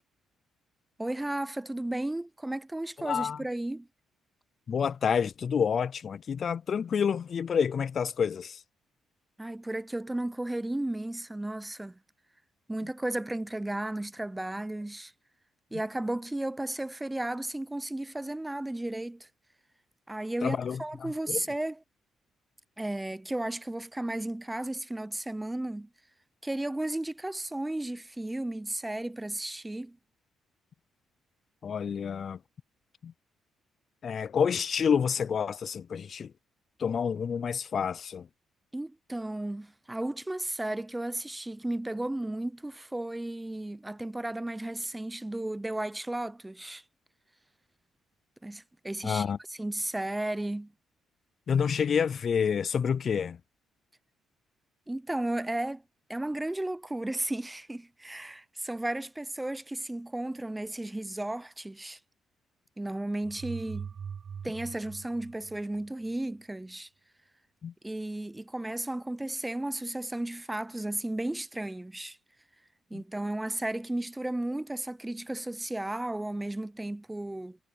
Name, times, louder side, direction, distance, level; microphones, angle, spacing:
voice 1, 1.0-3.9 9.4-12.0 12.7-15.1 15.7-19.3 20.1-21.8 22.8-25.9 26.4-30.0 38.7-46.8 48.4-49.2 49.5-50.7 54.9-55.8 56.1-62.0 62.8-63.9 64.4-66.9 67.8-72.2 72.9-77.6, right 1 dB, 10° right, 0.6 m, -34 dB
voice 2, 3.0-3.4 4.7-8.6 20.4-21.4 31.6-32.4 33.0-33.1 34.0-36.3 36.8-38.3 49.0-49.4 51.5-53.4 67.6-67.7 72.9-73.0, left 7 dB, 50° left, 0.5 m, -28 dB
sound 1, 63.2-66.1, right 7 dB, 50° right, 6.3 m, -42 dB
cardioid pair, 90°, 0 cm